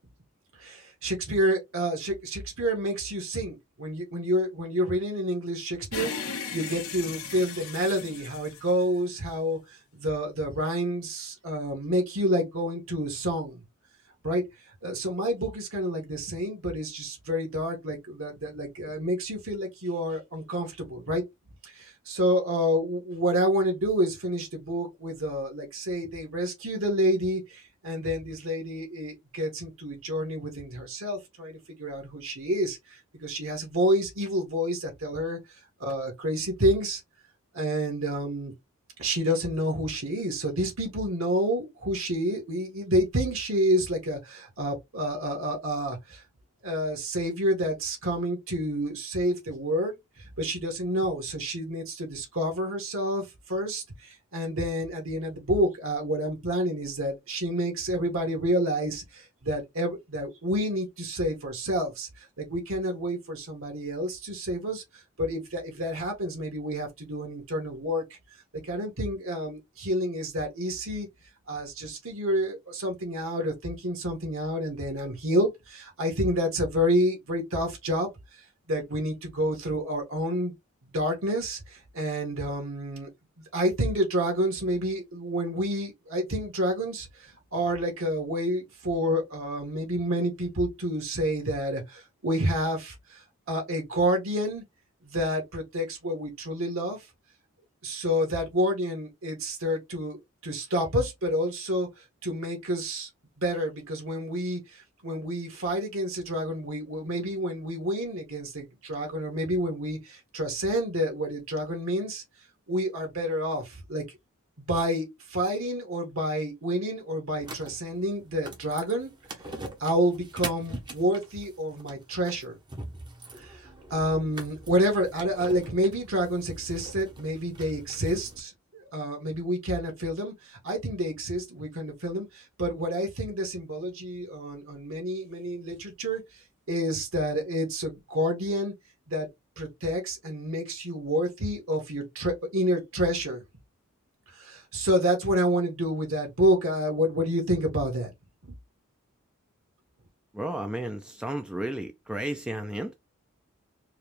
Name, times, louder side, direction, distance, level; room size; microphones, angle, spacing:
voice 1, 0.6-9.6 9.9-13.6 14.2-14.4 14.8-21.2 21.6-35.4 35.8-37.0 37.5-38.5 39.0-46.2 46.6-50.0 50.4-62.1 62.4-64.8 65.2-68.0 68.6-71.1 71.5-78.1 78.7-80.6 80.9-83.1 83.5-94.6 95.0-97.0 97.8-100.2 100.4-101.9 102.2-103.1 103.4-112.2 112.7-114.0 114.6-119.1 119.8-122.6 123.4-128.5 128.9-136.2 136.7-138.7 139.1-139.3 139.6-143.4 144.4-148.1 148.4-148.5, equal, 65° right, 1.9 m, -29 dB
sound 1, 5.9-9.4, left 5 dB, 90° left, 1.4 m, -37 dB
sound 2, 117.4-128.4, right 2 dB, 20° right, 0.9 m, -42 dB
voice 2, 150.3-152.9, right 1 dB, 5° right, 0.5 m, -33 dB
4.7 x 2.4 x 3.3 m
head